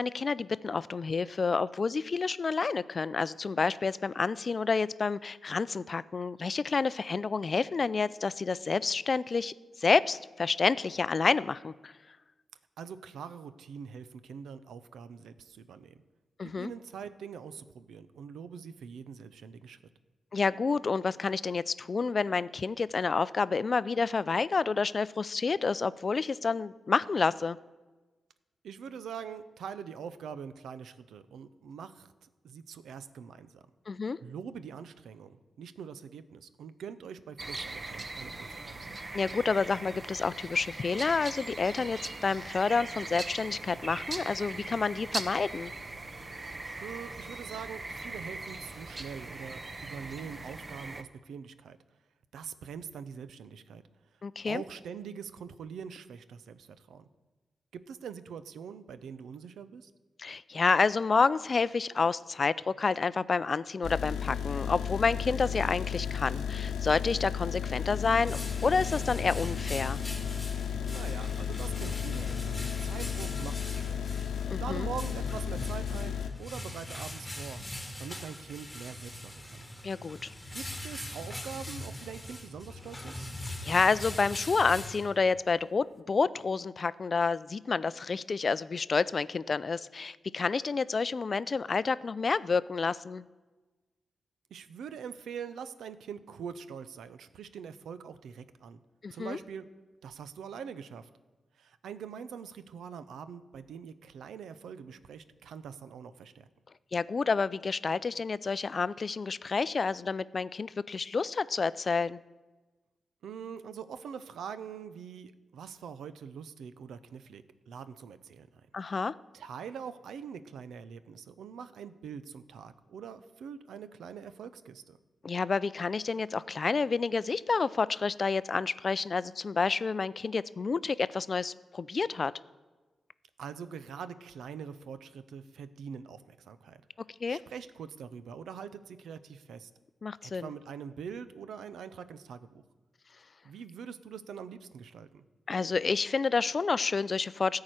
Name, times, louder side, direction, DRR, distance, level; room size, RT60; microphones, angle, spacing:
voice 1, 0.0-11.9 16.4-16.7 20.3-27.6 33.9-34.2 39.1-45.7 54.2-54.6 60.2-70.0 74.5-74.9 79.8-80.3 83.6-93.2 99.0-99.4 106.9-112.2 118.7-119.1 125.2-132.3 137.2-137.4 140.0-140.5 145.5-147.6, left 4 dB, 50° left, 17 dB, 0.4 m, -29 dB
voice 2, 12.8-16.0 16.4-19.8 28.6-33.6 34.2-38.8 46.8-51.8 52.3-53.8 54.5-57.1 57.7-59.9 70.8-74.1 74.6-77.6 78.0-79.6 80.5-83.2 94.5-98.8 99.1-99.7 100.0-101.1 101.6-106.5 113.2-118.5 119.3-125.0 133.4-136.8 137.3-139.7 140.2-142.6 143.4-145.2, right 7 dB, 85° right, 13 dB, 0.6 m, -43 dB
sound 1, 37.4-51.0, right 2 dB, 40° right, 0.9 m, -40 dB
sound 2, 63.8-76.3, left 8 dB, 90° left, 0.9 m, -34 dB
sound 3, 68.0-85.5, left 1 dB, 10° left, 1.8 m, -42 dB
13.5 x 4.8 x 9.0 m, 1.2 s
supercardioid pair, 50°, 0 cm